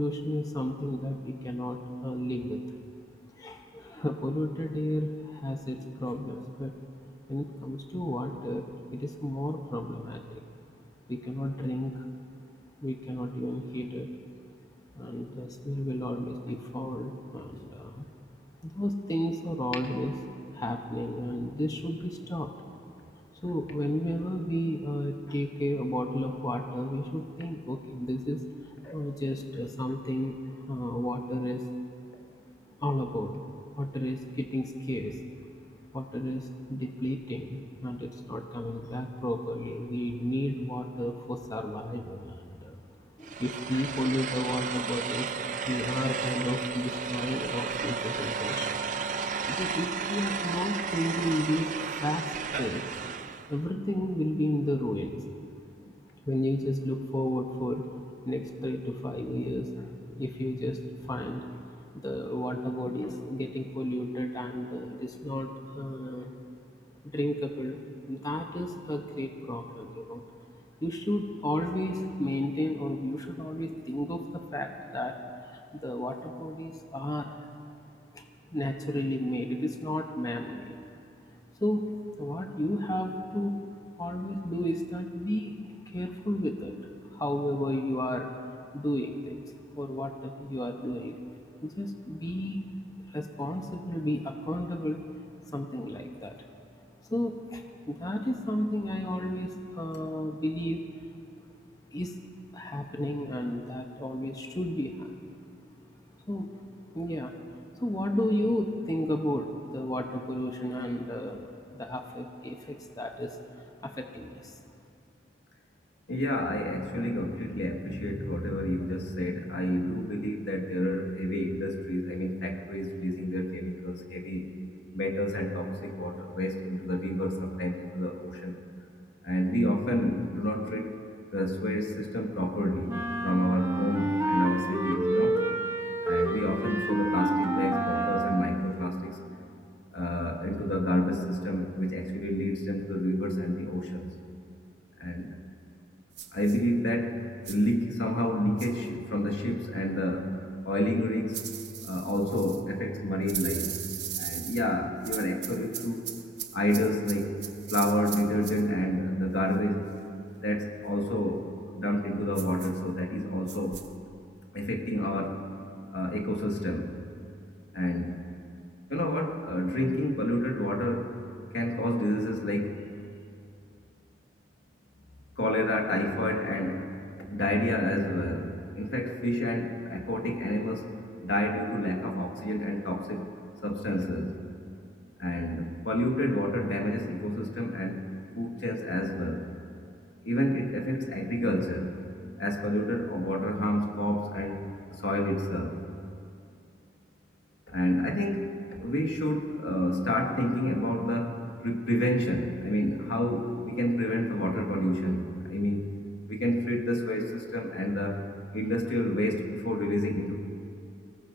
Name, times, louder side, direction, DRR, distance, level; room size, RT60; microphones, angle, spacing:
voice 1, 0.0-2.6 3.4-6.7 7.3-8.6 8.9-10.4 11.1-12.1 12.8-14.1 15.0-18.0 18.6-20.1 20.5-22.5 23.4-28.4 28.8-31.7 32.8-33.3 33.8-35.1 35.9-42.8 43.2-45.3 45.7-48.8 49.5-53.0 53.5-55.2 56.3-57.8 58.2-66.3 67.0-67.8 68.1-70.2 70.8-77.3 78.1-78.2 78.5-80.8 81.6-83.6 84.0-85.6 85.9-86.8 87.1-88.3 88.7-91.2 91.6-92.7 93.1-95.0 95.5-96.5 97.1-100.8 101.9-102.2 102.5-105.4 106.3-106.5 106.9-107.4 107.8-113.4 113.8-114.6, left 1 dB, 20° left, 4 dB, 0.8 m, -32 dB
sound 1, 43.2-53.6, right 6 dB, 45° right, 0.4 m, -33 dB
voice 2, 116.1-124.4 124.9-128.5 129.2-130.9 131.3-132.9 133.2-135.3 136.1-139.2 139.9-144.1 145.0-145.3 146.3-147.2 147.5-150.3 150.6-151.4 151.9-153.7 154.2-156.1 156.5-157.3 157.7-159.9 160.4-161.5 161.7-163.7 164.5-165.4 165.9-166.9 167.7-168.2 168.9-171.1 171.5-172.8 175.4-176.8 177.3-180.9 181.2-183.2 183.6-184.3 185.2-188.0 188.4-189.4 190.2-191.9 192.4-194.6 195.0-195.7 197.7-198.5 198.8-201.3 201.6-205.9 206.3-208.2 208.5-210.3, left 1 dB, 90° left, 1 dB, 1.8 m, -29 dB
sound 2, 132.9-138.6, right 1 dB, 15° right, 0.8 m, -29 dB
sound 3, 146.2-146.6 147.5-147.7 148.6-148.8 151.3-152.6 153.3-154.6 155.0-158.6 162.3-162.8 163.5-163.9, right 11 dB, 75° right, 0.9 m, -38 dB
25.5 x 18.5 x 2.6 m, 2.5 s
head